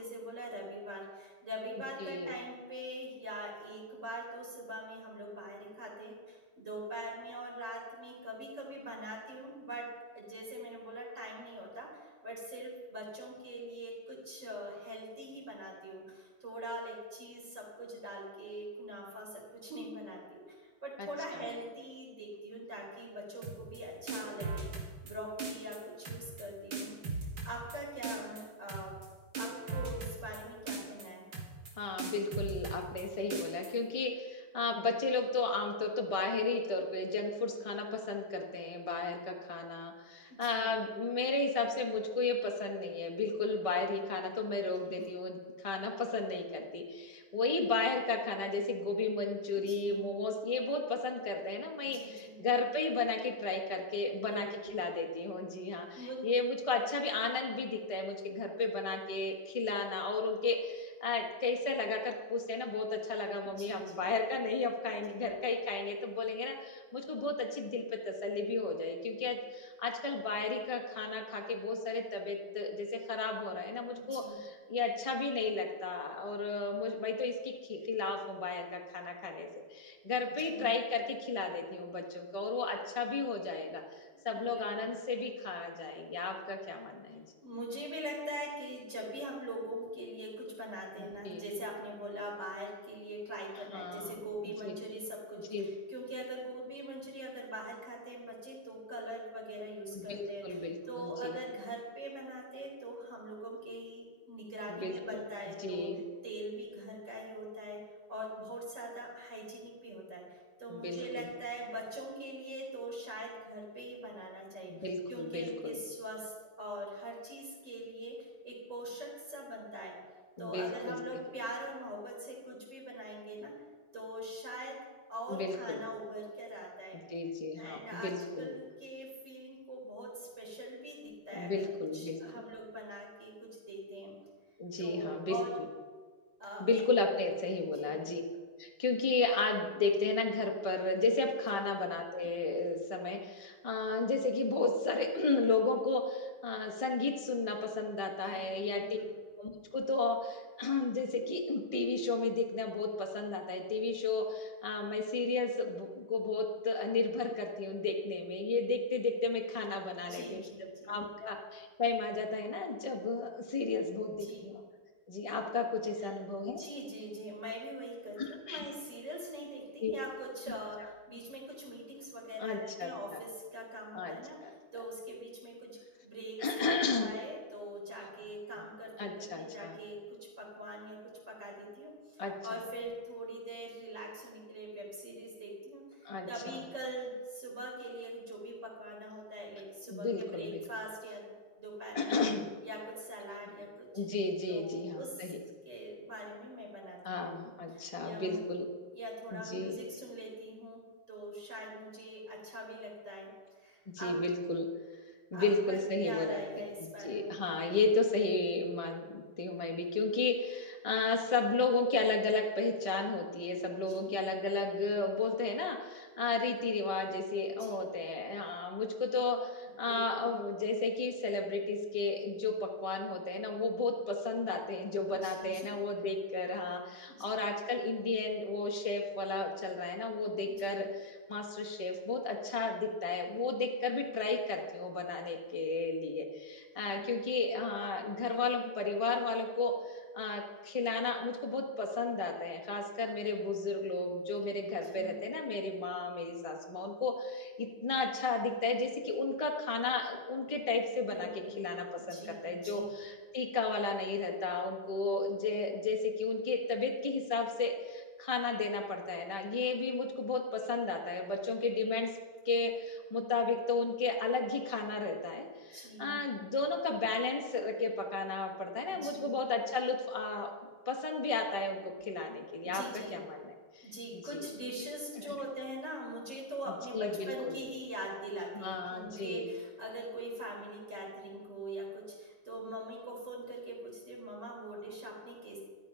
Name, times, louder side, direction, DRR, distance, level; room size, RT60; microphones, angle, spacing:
voice 1, 0.0-9.9 10.1-29.0 29.4-31.3 40.3-40.7 44.8-45.0 49.6-50.1 51.8-52.4 54.1-54.7 56.0-56.2 63.4-64.1 64.9-65.3 73.8-74.4 80.5-80.7 84.1-84.8 87.4-105.9 106.2-107.8 108.1-114.7 115.1-119.9 120.4-123.5 123.9-124.8 125.1-127.0 127.5-131.7 131.9-134.1 134.8-135.5 136.4-136.8 137.6-138.0 141.5-141.6 148.3-149.1 160.1-161.0 164.2-164.5 166.0-166.2 166.4-175.7 176.0-176.7 177.0-181.0 181.3-192.2 192.6-194.0 194.5-195.1 195.6-198.4 198.9-200.8 201.1-203.3 203.6-204.1 205.3-207.3 213.9-214.3 217.5-217.9 219.6-220.2 225.1-225.7 227.1-227.5 230.4-230.8 236.8-237.1 244.8-245.1 251.1-251.5 252.0-253.0 265.7-266.2 268.9-269.3 272.0-272.3 272.6-273.2 273.8-285.6, right 1 dB, 35° right, -2 dB, 4.4 m, -43 dB
voice 2, 2.0-2.3 21.0-21.4 31.8-87.2 91.0-91.4 93.7-94.1 94.6-94.7 95.5-95.7 99.9-101.3 104.7-105.2 105.6-106.0 110.7-111.3 114.7-115.8 120.4-121.0 125.3-125.8 127.1-128.5 131.3-132.2 134.6-135.4 136.6-138.2 138.6-148.8 149.4-160.4 160.9-164.6 165.1-166.6 168.2-168.6 169.8-169.9 172.4-173.2 173.9-174.2 174.4-174.5 176.4-177.1 179.0-179.8 182.2-182.3 186.0-186.6 189.9-190.6 191.9-192.5 193.9-195.4 197.0-198.7 199.3-199.7 203.9-204.6 205.3-251.3 251.6-262.1 262.4-270.5 270.9-273.9 274.3-274.5 275.2-275.3 276.9-277.6 278.5-279.5, left 3 dB, 20° left, 2 dB, 1.0 m, -33 dB
sound 1, 23.4-23.8 24.1-25.1 25.4-25.8 26.0-26.4 26.7-27.8 28.0-28.4 28.7-29.1 29.3-30.4 30.7-31.1 31.3-31.7 32.0-33.0 33.3-33.7, right 3 dB, 65° right, 3.2 m, -38 dB
13.5 x 12.0 x 5.6 m, 1.5 s
omnidirectional pair, 2.4 m